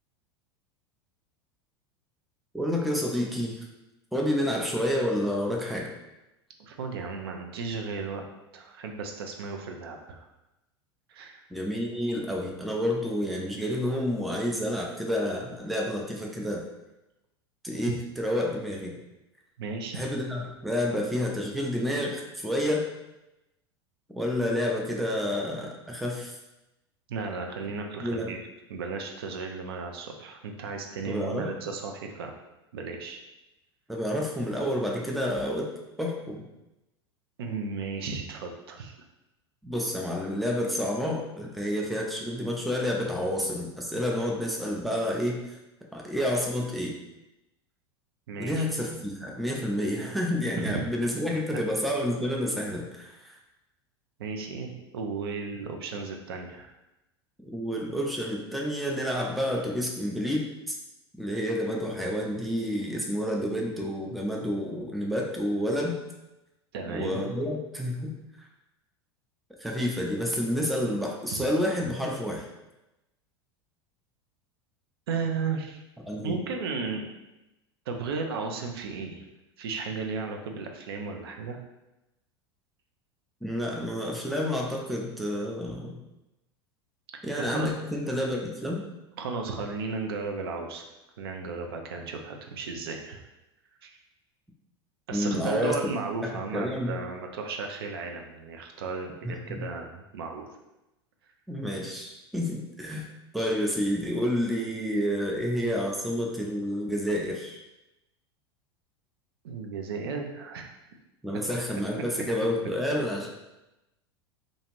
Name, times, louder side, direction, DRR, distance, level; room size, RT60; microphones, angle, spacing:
voice 1, 2.5-3.6 4.1-5.9 11.5-16.6 17.6-18.9 19.9-22.8 24.2-26.3 28.0-28.3 31.1-31.5 33.9-35.7 36.0-36.4 39.6-45.6 45.9-46.9 48.4-53.4 57.5-60.8 61.2-66.0 66.9-68.1 68.4-68.5 69.6-72.5 76.1-76.4 83.4-86.0 87.2-88.8 95.1-95.9 96.2-96.9 99.2-99.7 101.5-103.1 103.3-107.6 111.2-113.3, left 1 dB, ahead, -2 dB, 0.4 m, -29 dB
voice 2, 6.6-8.3 8.5-10.3 11.1-11.4 19.6-20.0 27.1-28.4 28.7-32.3 32.7-33.2 37.4-39.0 48.3-48.7 50.6-50.8 54.2-56.7 66.7-67.3 75.1-75.8 76.2-77.1 77.9-79.2 79.6-81.6 87.5-87.7 89.2-90.8 91.2-93.2 93.8-94.0 95.1-100.5 109.4-110.7, right 4 dB, 65° right, 3 dB, 0.5 m, -34 dB
2.6 x 2.4 x 3.0 m, 0.95 s
figure-of-eight pair, 80°, 14 cm